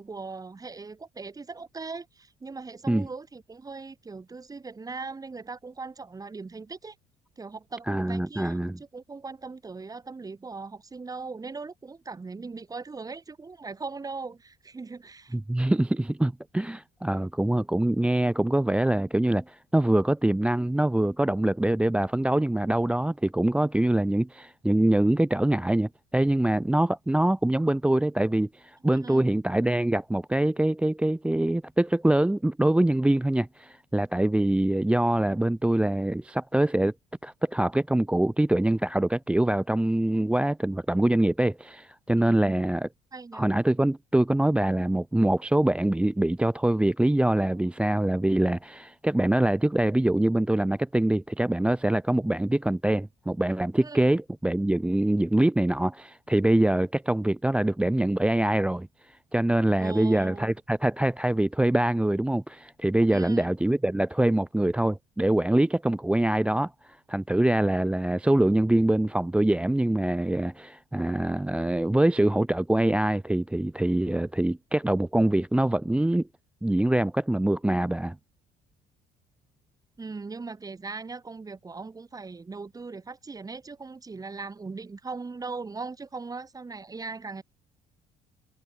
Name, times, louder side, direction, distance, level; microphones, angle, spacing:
voice 1, 0.0-7.0 7.4-15.4 28.9-29.3 42.2-42.6 43.1-43.5 53.8-54.1 59.8-60.5 63.1-63.5 80.0-87.4, right 4 dB, 20° right, 2.1 m, -39 dB
voice 2, 7.9-8.8 15.3-36.9 37.2-42.9 43.3-76.3 76.6-78.2, right 1 dB, 5° right, 0.8 m, -24 dB
cardioid pair, 110°, 17 cm